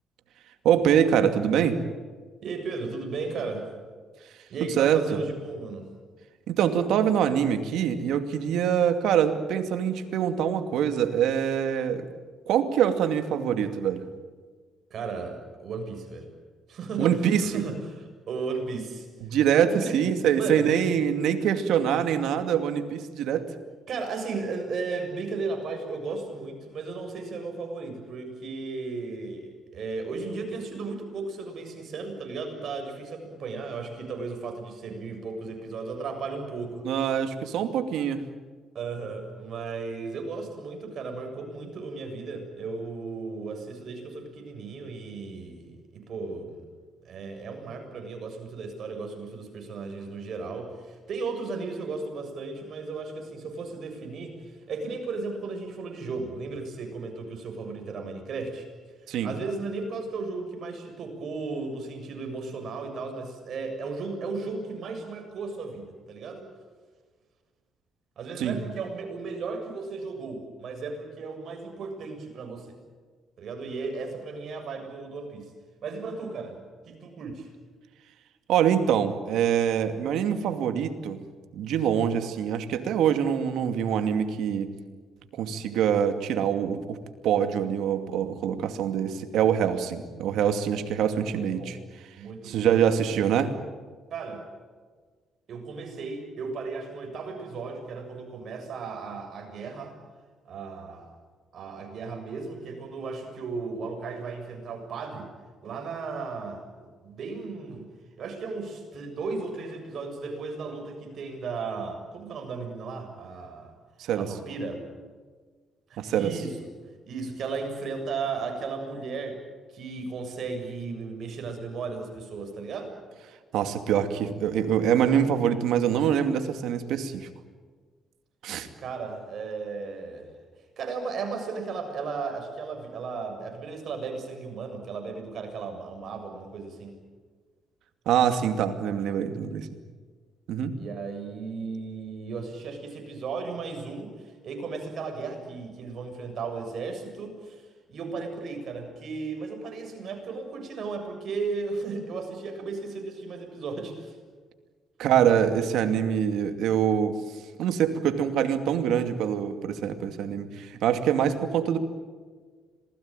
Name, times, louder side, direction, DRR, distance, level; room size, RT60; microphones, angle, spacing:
voice 1, 0.6-1.8 4.8-5.2 6.5-12.1 12.5-14.0 17.0-17.6 19.2-23.5 36.8-38.2 59.1-59.3 68.4-68.6 78.5-81.2 81.5-84.7 85.3-87.0 87.2-91.8 92.4-93.5 114.0-114.3 116.0-116.4 123.5-127.3 128.4-128.7 138.1-139.7 140.5-140.7 155.0-157.2 157.6-161.8, right 8 dB, 85° right, 8 dB, 2.5 m, -24 dB
voice 2, 2.4-3.7 4.5-5.8 14.9-16.3 16.7-19.1 19.7-20.0 20.3-20.7 23.9-36.8 38.7-46.6 47.0-58.7 59.1-66.4 68.2-72.7 73.4-75.5 75.8-76.6 76.9-77.5 91.1-91.8 92.2-92.7 94.1-94.5 95.5-99.9 100.4-101.1 101.5-105.3 105.6-107.9 108.2-113.7 114.0-114.8 115.9-116.7 117.1-119.4 119.7-122.9 128.8-130.3 130.8-136.9 140.8-154.2, right 4 dB, 60° right, 4 dB, 7.3 m, -35 dB
26.5 x 20.5 x 9.1 m, 1.5 s
cardioid pair, 90°, 0 cm